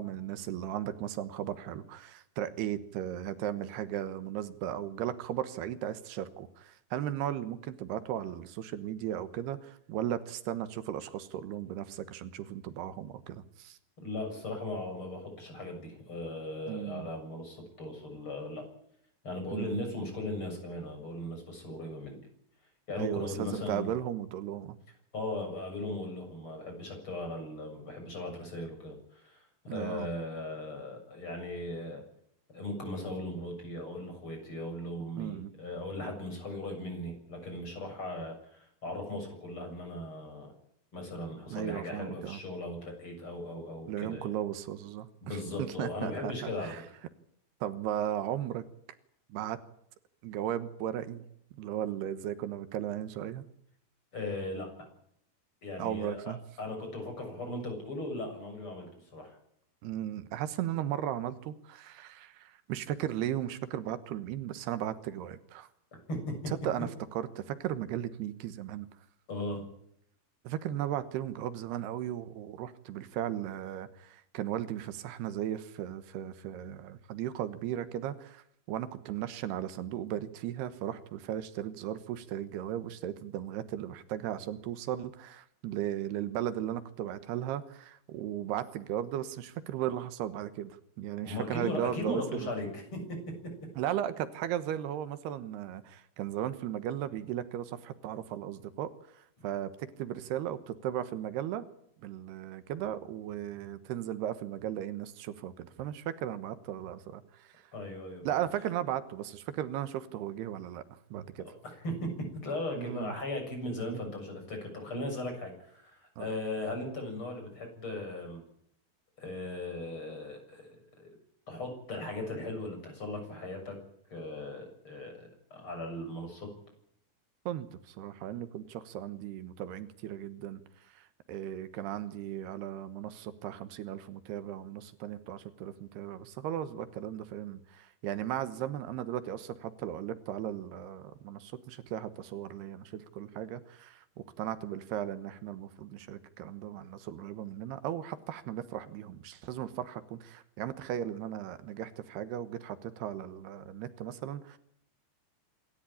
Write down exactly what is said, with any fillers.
من الناس اللي عندك مثلا خبر حلو، ترقيت، آه، هتعمل حاجة مناسبة أو جالك خبر سعيد عايز تشاركه، هل من النوع اللي ممكن تبعته على السوشيال ميديا أو كده، ولا بتستنى تشوف الأشخاص تقول لهم بنفسك عشان تشوف انطباعهم أو كده؟ لا الصراحة ما ما بحطش الحاجات دي آه، مم. على منصات التواصل، لا لا. يعني بقول مم. للناس ومش كل الناس كمان، انا بقول للناس بس القريبة مني. يعني ممكن أيوة، بس اقول لازم مثلا تقابلهم وتقول لهم. اه بقابلهم واقول لهم، ما بحبش اكتب على ال... ما بحبش ابعت رسائل وكده. آه. آه يعني ممكن مثلا اقول لمراتي، اقول لاخواتي، اقول لامي، مم. آه، اقول لحد من صحابي قريب مني، لكن مش هروح اعرف مصر كلها ان انا مثلا حصل لي أيوة حاجه حلوه في فاهمك اه. الشغل او اترقيت او او او العيون كده كلها يعني. بصاص صح؟ بالظبط اه، انا ما بحبش كده على فكره. طب آه، عمرك بعت جواب ورقي، اللي هو اللي زي كنا بنتكلم عليه من شوية؟ آه لا، يعني عمرك صح؟ آه، انا كنت بفكر في الحوار اللي انت بتقوله، لا انا عمري ما عملته الصراحه. أمم، حاسس ان انا مرة عملته، مش فاكر ليه ومش فاكر بعته لمين، بس انا بعت جواب. تصدق انا افتكرت، فاكر مجلة ميكي زمان؟ اه فاكر ان انا بعت لهم جواب زمان قوي، ورحت بالفعل. آه، كان والدي بيفسحنا زي في في في حديقة كبيرة كده، وانا كنت منشن على صندوق بريد فيها، فرحت بالفعل اشتريت ظرف واشتريت جواب واشتريت الدمغات اللي محتاجها عشان توصل ل- للبلد اللي انا كنت بعتها لها. وبعت الجواب ده، بس مش فاكر بقى اللي حصل بعد كده، يعني مش هم فاكر اكيد هل ما الجواب اكيد ده ما ردوش وصل. عليك. لا لا، كانت حاجة زي اللي هو مثلا، آه، كان زمان في المجلة بيجي لك كده صفحة تعرف على الأصدقاء، فبتكتب رسالة وبتطبع في المجلة بال كده، وتنزل بقى في المجلة ايه الناس تشوفها وكده. فأنا مش فاكر أنا بعته ولا لا صراحة. ايوه ايوه لا أنا فاهم. فاكر إن أنا بعته، بس مش فاكر إن أنا شفته هو جه ولا لا بعد كده. لا أكيد- امم. حاجه اكيد من زمان فانت مش هتفتكر. طب خليني اسالك حاجه، اه. آه، هل انت من النوع اللي بتحب آه، آه، تحط الحاجات الحلوة اللي بتحصل لك في حياتك آه، آه، على المنصات؟ كنت بصراحة إني كنت شخص عندي متابعين كتيرة جدا. إيه، كان عندي على منصة بتاع خمسين ألف متابع، ومنصة تانية بتاع عشرة آلاف متابع، بس خلاص بقى الكلام ده فاهم. يعني مع الزمن أنا دلوقتي أصلا حتى لو قلبت على المنصات مش هتلاقي حتى صور ليا، أنا شلت كل حاجة. واقتنعت بالفعل إن إحنا المفروض نشارك الكلام ده مع الناس القريبة مننا، أو حتى إحنا نفرح بيهم، مش لازم الفرحة تكون. يعني تخيل إن أنا نجحت في حاجة وجيت حطيتها على النت مثلا،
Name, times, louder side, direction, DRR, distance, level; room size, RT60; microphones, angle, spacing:
voice 1, 0.0-13.8 16.7-17.1 19.5-19.8 23.0-24.8 29.7-30.1 35.2-35.5 41.5-42.4 43.9-46.8 47.6-48.6 49.3-49.6 50.2-51.2 51.6-53.4 55.8-56.4 59.8-65.7 66.5-68.9 70.4-92.5 93.8-101.7 102.0-107.5 108.2-110.8 111.1-111.5 112.8-113.1 113.8-114.0 116.2-116.3 127.5-130.6 130.9-154.6, right 11 dB, 85° right, 12 dB, 3.2 m, -36 dB
voice 2, 14.0-18.6 19.2-22.2 22.9-23.9 25.1-29.4 29.6-32.0 32.5-40.5 40.9-44.3 45.2-46.7 54.1-54.9 55.6-59.4 66.1-66.5 69.3-69.7 91.2-93.2 107.7-108.4 111.6-118.4 119.2-120.7 121.0-121.2 121.5-123.8 124.1-126.5, left 1 dB, 30° left, 4 dB, 7.9 m, -38 dB
26.5 x 13.5 x 10.0 m, 0.71 s
omnidirectional pair, 4.6 m